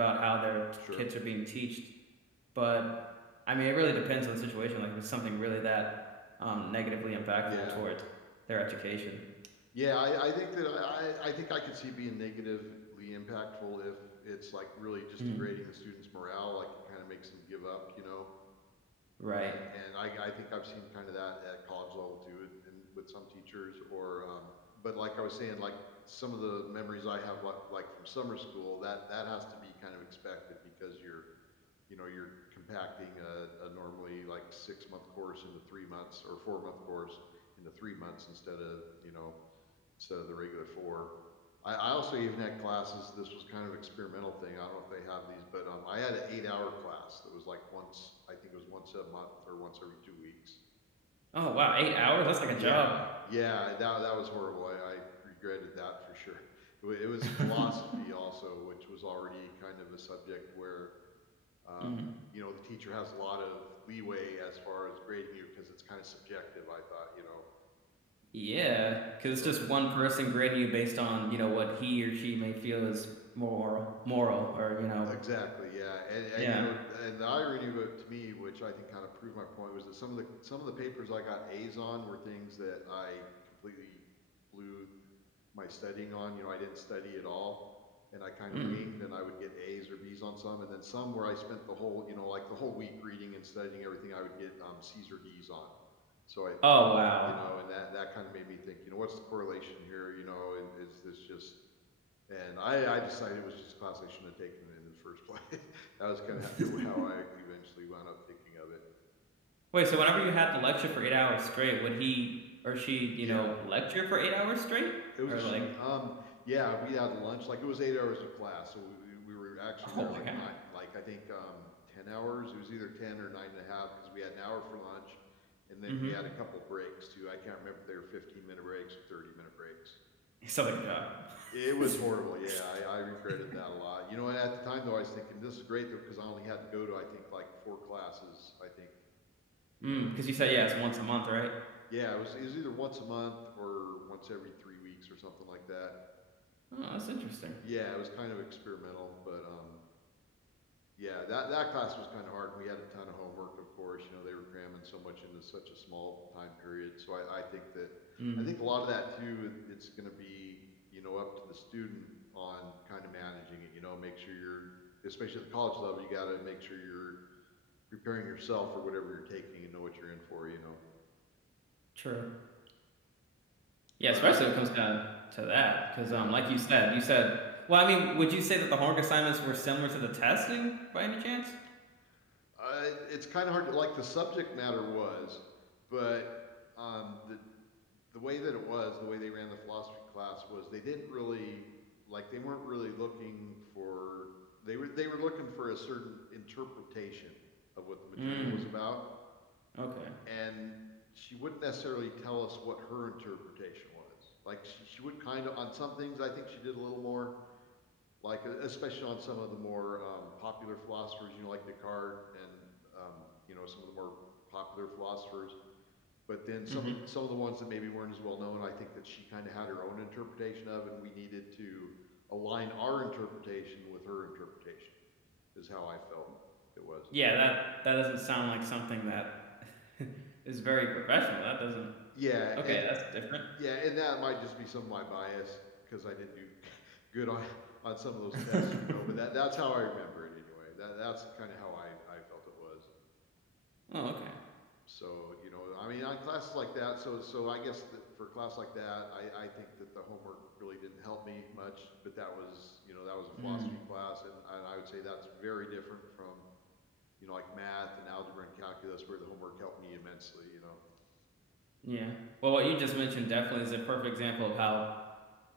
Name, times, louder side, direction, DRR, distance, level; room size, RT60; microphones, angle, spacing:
voice 1, 0.0-0.6 1.0-1.8 2.6-2.9 3.5-5.9 6.4-7.9 8.5-9.2 15.2-15.4 19.2-19.5 51.3-52.9 57.2-57.5 61.8-62.1 68.3-73.1 73.4-75.1 76.4-76.6 88.5-88.8 96.6-97.3 106.3-106.9 109.7-112.3 112.6-114.9 115.3-115.6 119.8-120.4 125.9-126.2 130.4-131.6 139.8-141.5 146.7-147.6 158.2-158.5 172.0-172.2 174.0-175.0 175.3-177.3 177.7-181.4 198.2-198.7 199.7-200.1 216.7-216.9 227.1-227.6 227.8-229.2 229.6-229.7 230.0-230.1 230.5-231.9 232.7-232.9 233.3-233.4 238.3-238.6 243.9-244.1 253.4-253.8 261.8-262.2 262.4-264.8, right 3 dB, 40° right, 4 dB, 0.3 m, -31 dB
voice 2, 7.5-7.8 9.7-14.0 14.2-18.3 19.4-25.7 26.1-30.4 30.8-31.2 31.9-37.2 37.6-39.3 40.0-41.1 41.6-50.6 51.8-51.9 52.5-60.9 61.6-62.0 62.3-67.4 69.4-69.6 75.1-83.2 83.6-84.0 84.5-84.9 85.5-87.6 88.1-95.7 96.3-96.6 97.2-101.5 102.3-108.1 108.5-108.8 113.2-113.6 115.2-125.2 125.7-130.0 131.5-138.9 139.8-141.1 141.9-145.9 147.6-149.8 151.0-160.6 160.9-162.1 162.3-164.7 165.0-167.1 168.0-170.8 174.1-174.4 176.1-176.4 182.6-185.4 185.9-186.3 186.8-187.4 188.1-191.7 192.1-194.3 194.6-197.4 197.8-199.0 200.3-200.8 201.2-207.3 208.2-212.7 212.9-214.1 214.5-215.5 216.3-221.9 222.3-224.9 225.6-226.3 226.8-227.1 232.1-232.8 233.6-235.6 235.9-237.6 237.8-242.8 244.9-249.7 249.9-256.4 257.2-260.8, left 5 dB, 90° left, 7 dB, 0.4 m, -40 dB
4.1 x 2.4 x 4.5 m, 1.4 s
head